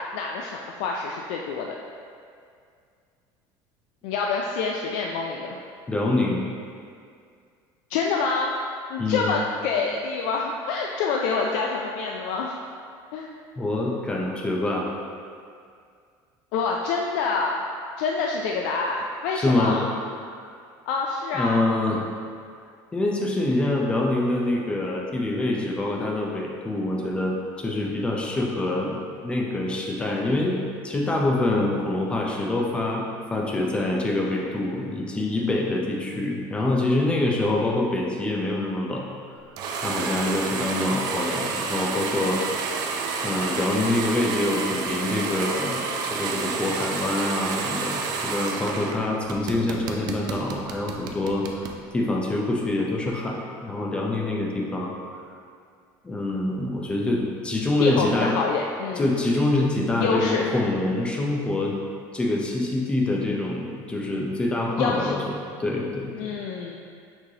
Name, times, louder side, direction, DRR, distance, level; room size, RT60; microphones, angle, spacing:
voice 1, 0.0-1.7 4.0-5.6 7.9-8.5 8.9-12.6 13.1-13.3 16.5-17.6 18.0-19.9 20.9-21.6 40.4-41.1 57.8-59.1 60.0-60.5 64.8-65.2 66.2-66.8, left 4 dB, 80° left, 0 dB, 0.3 m, -27 dB
voice 2, 5.9-6.4 9.0-9.3 13.6-14.9 19.4-19.8 20.3-20.5 21.3-22.0 22.9-30.6 30.8-33.0 33.3-39.1 39.8-42.4 43.2-51.5 51.9-54.9 56.0-58.4 59.0-61.8 62.1-65.3 65.6-66.3, left 2 dB, 10° left, -2 dB, 0.5 m, -25 dB
sound 1, 39.6-49.0 49.3-51.8, right 4 dB, 50° right, 0.4 m, -30 dB
6.0 x 3.2 x 2.8 m, 2.3 s
cardioid pair, 160°, 9 cm